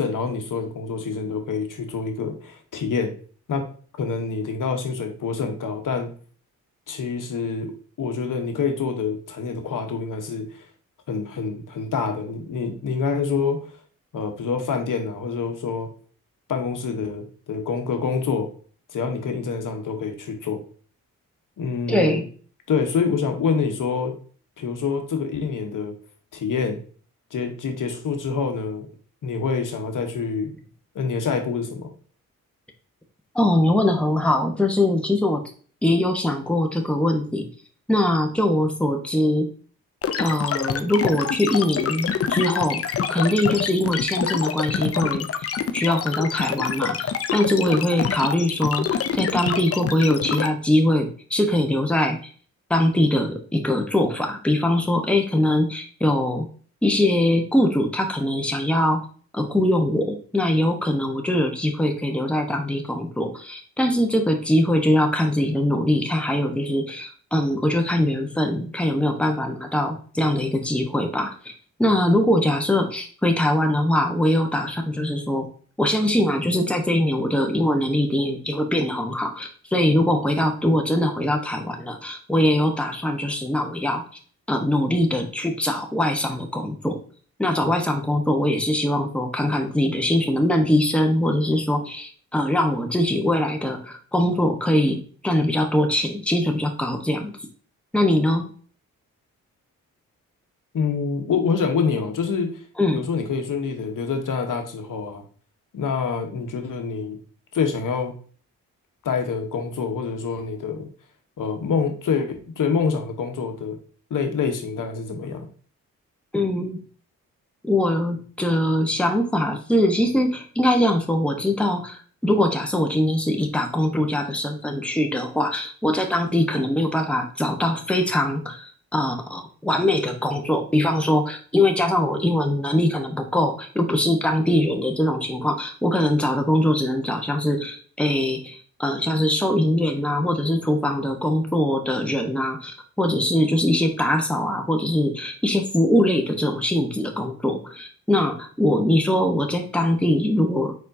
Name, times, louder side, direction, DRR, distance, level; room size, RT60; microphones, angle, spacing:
voice 1, 0.0-3.1 3.5-3.7 4.0-6.1 6.9-7.7 8.0-10.6 11.1-13.6 14.1-15.9 16.5-18.5 18.9-20.6 21.6-22.2 22.7-24.1 24.6-25.9 26.3-26.8 27.3-28.9 29.2-30.5 30.9-31.9 100.7-102.5 102.9-105.2 105.7-107.2 107.5-108.1 109.0-110.9 111.4-113.8 114.1-115.5, left 5 dB, 60° left, 5 dB, 1.1 m, -26 dB
voice 2, 21.9-22.2 33.3-35.4 35.8-37.5 37.9-39.5 40.2-45.5 45.7-52.2 52.7-56.5 56.8-59.0 59.3-71.5 71.8-75.5 75.8-84.0 84.5-87.0 87.4-97.3 97.9-98.5 102.8-103.0 116.3-116.8 117.6-150.7, left 1 dB, 5° left, 3 dB, 1.0 m, -22 dB
sound 1, 40.0-50.5, left 7 dB, 45° left, 0.5 m, -26 dB
4.3 x 4.2 x 2.7 m, 0.43 s
supercardioid pair, 50°, 35 cm